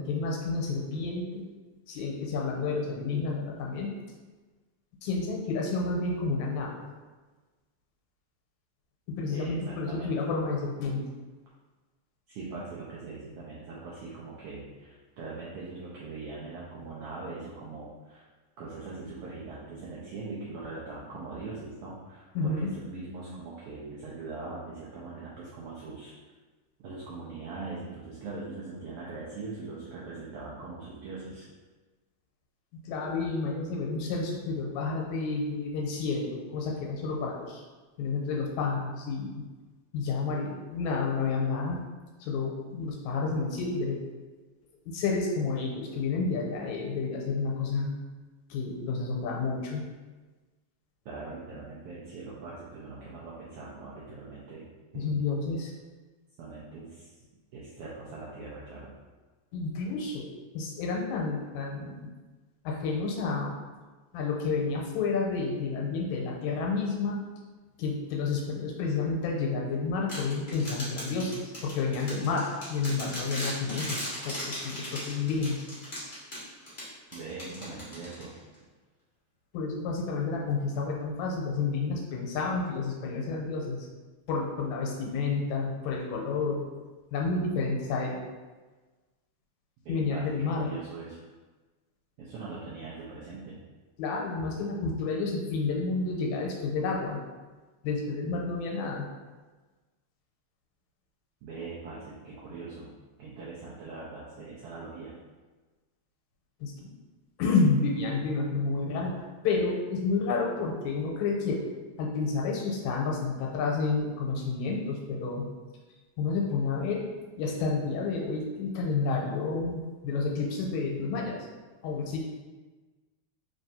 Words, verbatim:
¿Qué más que una serpiente? Si, si hablando de los alienígenas también. ¿Quién sabe que hubiera sido más bien como una nave? Y precisamente por eso tuviera forma de serpiente. Sí, parce, lo que se dice también es algo así, como que realmente ellos lo que veían eran como naves o como cosas así súper gigantes en el cielo y que lo relataban como dioses, ¿no? Porque Uh-huh. estos mismos como que les ayudaban de cierta manera pues como a sus, a sus comunidades, entonces claro, ellos se sentían agradecidos y los representaban como sus dioses. Claro, y imagínense ver un ser superior bajar de, del cielo, cosa que era solo para los, en ese entonces los pájaros, y, y ya mari- nada, no había nada, solo los pájaros en el cielo, pero seres como ellos, que vienen de allá, eh, debería ser una cosa que los asombra mucho. Claro, literalmente del cielo, parce, pues uno que más va a pensar, ¿no? Literalmente Esos dioses, son entes externos a la tierra, claro. incluso, es- eran tan, tan ajenos a, a lo que venía fuera de- del ambiente de la tierra misma, que, que los expertos precisamente al llegar del mar fueron pensando que eran dioses, porque venían del mar, y en el mar no había nada como ellos, porque sus propios indígenas. De eso, de eso. Por eso básicamente la conquista fue tan fácil, los indígenas pensaban que los españoles eran dioses, por, por la vestimenta, por el color, eran muy diferentes a él, y Sí, venían parce, del qué mar. curioso eso. Eso no lo tenía yo presente. Claro, más que en la cultura de ellos el fin del mundo llega después del agua, después del mar no había nada. Ve, parce, qué curioso, qué interesante la verdad, ese- esa analogía. Es que vivían de una forma muy rara, pero es muy raro porque uno cree que al pensar eso estaban bastante atrás en conocimientos, pero uno se pone a ver y hasta el día de hoy el calendario de los eclipses de los mayas, aún sí,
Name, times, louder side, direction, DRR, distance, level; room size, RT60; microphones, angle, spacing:
voice 1, 0.0-1.4 1.9-3.9 5.0-6.8 9.1-11.0 22.4-22.7 32.9-37.6 38.0-39.4 39.9-41.8 42.2-44.0 44.9-47.9 48.5-49.8 55.0-55.7 59.5-60.3 60.5-62.1 62.6-63.5 64.1-67.2 67.8-74.0 74.2-75.6 79.5-83.9 84.3-86.6 87.1-88.2 89.9-90.7 94.0-97.2 97.8-99.1 106.6-106.9 107.4-111.6 112.0-115.5 116.2-117.1 117.4-121.5 121.8-122.2, left 4 dB, 90° left, -1 dB, 2.0 m, -30 dB
voice 2, 9.3-10.2 12.3-18.2 18.6-26.1 26.8-31.5 51.0-54.6 54.9-55.1 56.4-57.2 57.5-58.9 77.1-78.3 89.8-91.2 92.2-93.6 101.4-102.9 103.2-105.1, right 3 dB, 85° right, -6 dB, 1.3 m, -41 dB
sound 1, 70.1-78.5, equal, 70° left, 0.4 m, -38 dB
4.2 x 3.2 x 2.6 m, 1.3 s
omnidirectional pair, 3.3 m